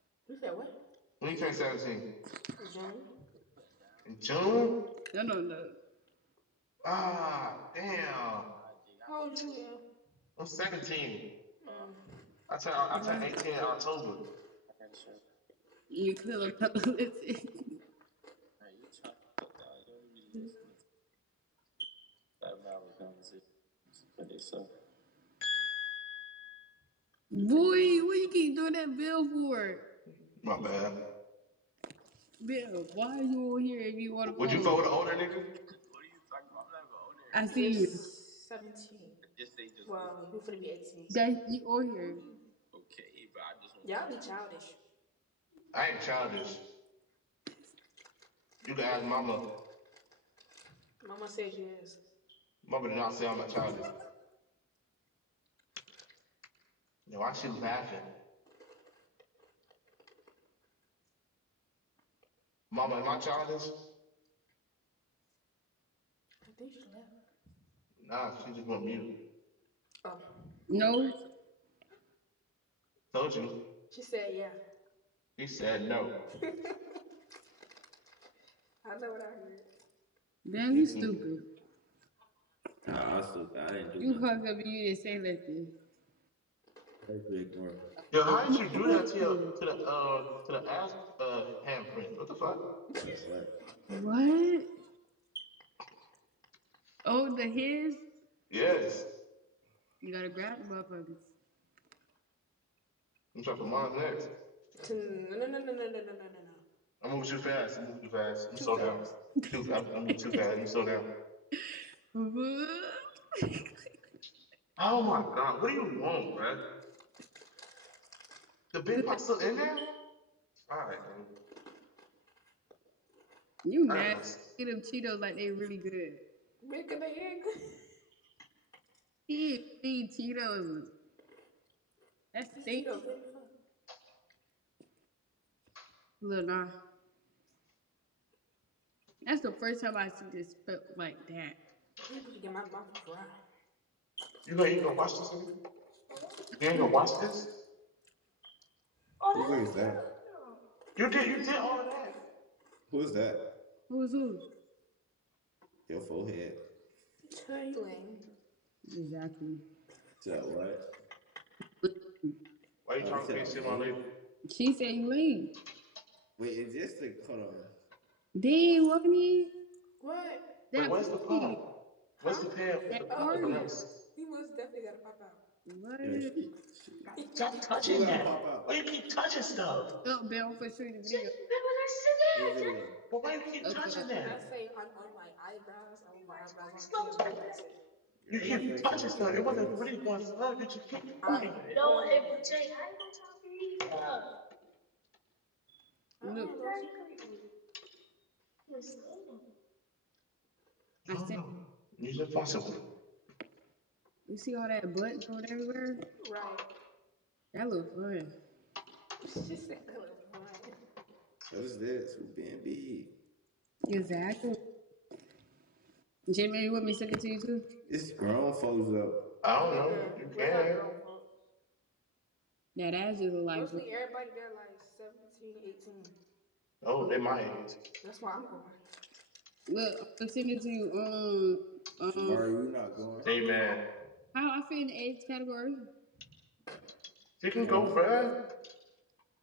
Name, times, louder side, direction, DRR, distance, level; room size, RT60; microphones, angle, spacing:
voice 1, 0.3-0.7 2.6-3.1 5.2-5.4 9.1-9.8 11.6-12.2 14.2-14.5 14.9-15.1 15.7-15.8 18.2-18.3 18.8-18.9 21.8-21.9 37.5-39.2 39.8-41.1 42.0-42.4 43.8-44.7 46.4-46.5 47.4-47.5 48.6-48.7 49.9-50.0 50.5-50.7 51.0-51.9 52.3-52.4 53.5-54.1 55.9-56.0 58.5-59.0 59.4-59.5 66.4-67.1 70.0-70.5 70.9-71.0 71.9-72.0 73.9-74.6 76.3-77.0 77.3-77.8 78.1-78.5 78.8-79.8 86.8-87.1 87.7-88.1 89.0-89.1 92.9-94.0 95.3-95.5 100.3-100.4 104.7-106.6 108.5-109.0 117.1-118.5 119.8-119.9 121.4-122.1 123.1-123.4 126.6-128.0 129.3-129.6 131.2-131.5 132.0-132.1 132.5-133.5 142.1-143.4 144.2-144.3 146.1-146.7 148.4-148.6 149.7-150.1 150.9-151.1 152.1-152.2 152.6-152.8 157.2-158.2 159.9-160.4 168.6-169.0 170.0-170.4 172.2-172.4 173.1-173.8 174.2-175.4 177.1-177.6 184.1-187.3 187.6-187.7 191.2-191.5 191.8-192.4 193.0-193.1 196.2-196.9 206.2-206.6 209.2-210.8 216.9-217.0 219.7-221.2 223.5-226.1 228.0-229.0 229.6-229.7 236.2-236.3 236.7-236.8, right 1 dB, 15° left, 1 dB, 4.9 m, -44 dB
voice 2, 1.2-2.0 4.0-4.7 6.8-8.5 10.4-11.2 12.5-14.2 25.4-26.6 30.1-30.2 30.4-30.9 34.4-35.5 45.5-46.5 48.6-49.4 52.7-53.7 57.1-58.0 62.7-63.7 68.0-69.1 73.1-73.5 75.4-76.1 80.7-81.1 88.1-90.9 91.2-92.6 98.5-99.0 103.3-104.3 107.0-108.9 109.5-111.0 114.8-116.6 118.7-119.8 120.7-121.3 123.9-124.2 133.9-134.0 135.8-135.9 142.0-142.2 144.5-145.5 146.1-147.4 149.2-149.9 150.3-150.6 151.0-152.1 158.9-159.0 162.9-164.0 170.8-171.5 172.2-172.8 173.4-173.8 177.0-178.3 178.7-179.9 181.0-184.3 186.1-187.6 188.3-193.1 193.4-194.3 196.4-197.4 198.7-199.4 201.1-201.5 202.0-202.8 206.4-206.5 209.1-209.2 211.4-211.5 219.4-220.8 226.8-227.6 227.9-228.0 233.2-233.9 237.4-238.4, left 1 dB, 65° left, 1 dB, 7.6 m, -33 dB
voice 3, 2.2-2.9 3.6-3.9 5.1-5.8 8.6-8.7 9.0-9.1 11.7-11.9 12.9-13.4 14.8-15.2 15.9-17.8 18.6-18.8 19.0-19.1 19.4-20.5 22.4-23.4 24.2-24.7 27.3-29.8 32.4-34.7 35.9-37.9 39.4-39.9 41.1-42.2 42.7-43.8 47.5-47.6 70.7-71.1 80.4-81.4 84.0-85.7 88.5-89.5 93.9-94.7 97.0-98.0 100.0-101.2 109.4-109.6 110.3-110.4 111.5-113.9 118.9-119.0 123.6-124.1 124.6-126.2 129.3-130.9 132.3-132.8 136.2-136.7 139.2-141.5 146.7-146.9 153.9-154.5 157.3-157.4 158.9-159.6 162.2-162.3 164.4-165.5 168.3-169.5 170.7-170.9 171.3-171.6 172.9-173.6 175.7-176.3 180.0-181.3 183.6-184.0 188.4-188.6 191.3-191.5 196.2-196.5 201.1-201.4 204.3-206.0 207.5-208.3 213.8-214.6 216.3-217.7 222.8-223.7 227.0-227.1 229.7-231.6 232.0-232.4 234.3-235.9, right 2 dB, 40° right, 6 dB, 1.1 m, -33 dB
voice 4, 82.8-84.2 87.1-87.8 93.0-93.5 100.0-100.1 149.3-150.0 152.9-153.4 155.9-156.5 160.2-160.8 163.0-163.9 166.4-167.7 176.0-177.0 177.8-178.6 182.4-182.9 188.3-189.7 211.5-213.0 217.9-219.2 232.1-233.3 237.6-237.9, right 2 dB, 60° right, 4 dB, 4.3 m, -36 dB
30.0 x 29.0 x 6.5 m, 0.95 s
head